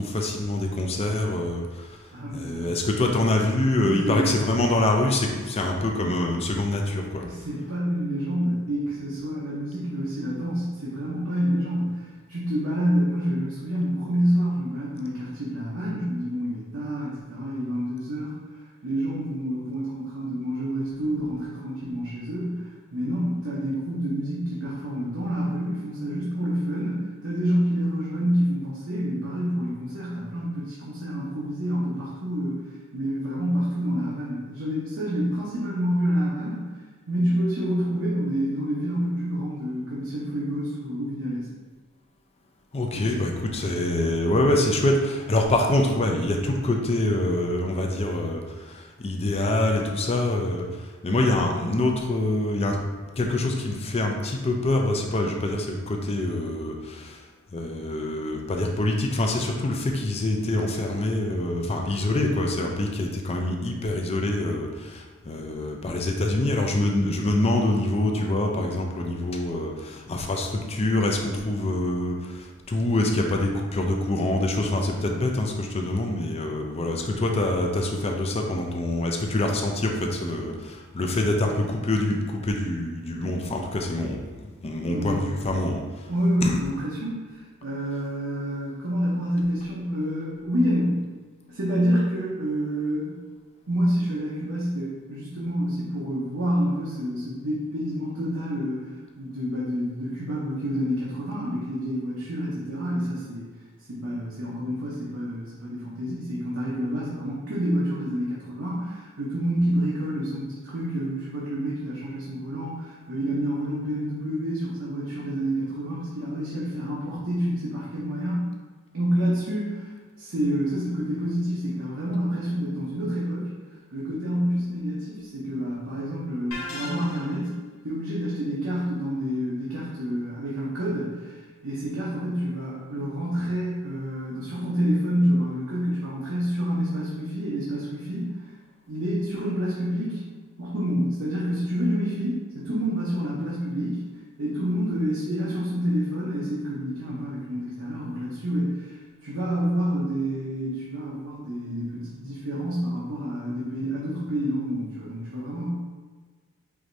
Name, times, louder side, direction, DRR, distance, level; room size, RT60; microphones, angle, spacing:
voice 1, 0.0-7.3 42.7-52.8 53.2-57.2 57.5-86.1 86.4-86.6, left 1 dB, 30° left, 2 dB, 0.5 m, -25 dB
voice 2, 2.1-2.7 3.8-4.3 7.2-36.7 37.1-41.5 42.9-43.1 84.9-85.3 86.1-91.1 91.5-93.2 93.7-98.9 99.2-103.4 103.9-118.5 118.9-119.9 120.2-123.5 123.9-127.6 127.8-138.5 138.9-140.2 140.6-144.1 144.4-155.7, equal, 70° right, -7 dB, 0.9 m, -28 dB
sound 1, 126.5-127.5, left 2 dB, 70° left, 0.7 m, -36 dB
4.7 x 3.1 x 2.6 m, 1.4 s
head